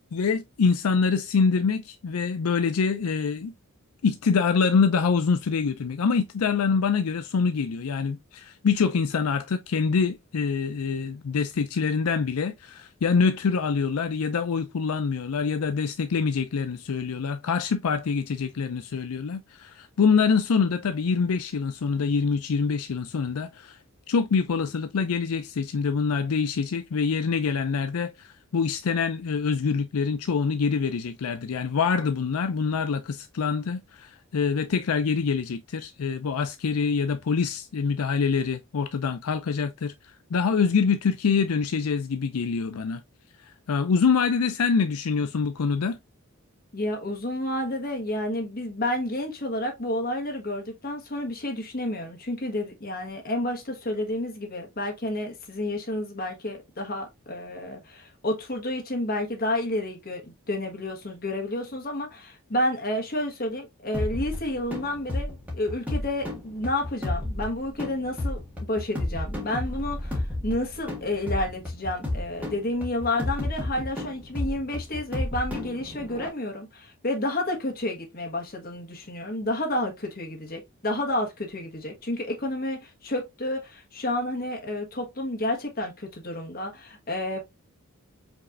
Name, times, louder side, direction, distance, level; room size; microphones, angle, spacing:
voice 1, 0.1-3.5 4.0-23.8 24.1-39.9 40.3-43.0 43.7-46.0, left 5 dB, 80° left, 0.4 m, -25 dB
voice 2, 46.7-87.4, left 1 dB, 40° left, 1.4 m, -30 dB
sound 1, 63.9-76.3, left 1 dB, 5° right, 1.5 m, -32 dB
5.2 x 3.1 x 2.5 m
head